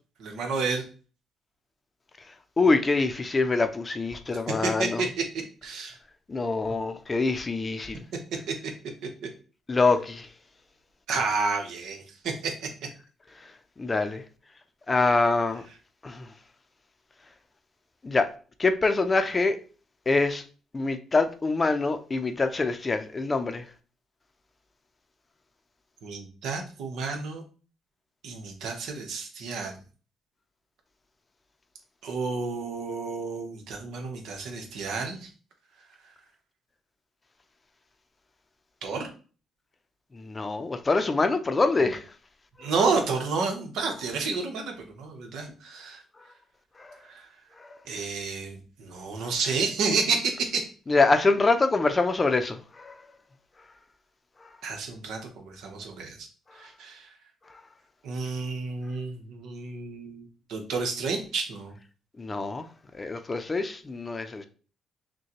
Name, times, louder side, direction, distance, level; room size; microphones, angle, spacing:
voice 1, 0.2-0.8 4.6-5.1 5.6-6.0 8.5-8.6 11.1-12.5 26.0-27.4 28.2-29.7 32.0-35.3 38.8-39.1 42.6-46.0 47.0-47.3 47.9-50.7 54.6-56.3 56.6-57.1 58.0-61.7, right 4 dB, 80° right, 1.0 m, -30 dB
voice 2, 2.6-5.0 6.3-8.0 9.7-10.3 13.8-14.2 14.9-15.7 16.0-16.3 18.0-18.3 18.6-19.6 20.1-20.4 20.7-23.6 40.1-42.1 46.8-46.9 47.6-47.7 49.2-49.3 50.9-52.9 62.2-62.6 62.9-64.5, left 3 dB, 25° left, 0.5 m, -25 dB
6.3 x 2.2 x 2.9 m
cardioid pair, 90°, 0 cm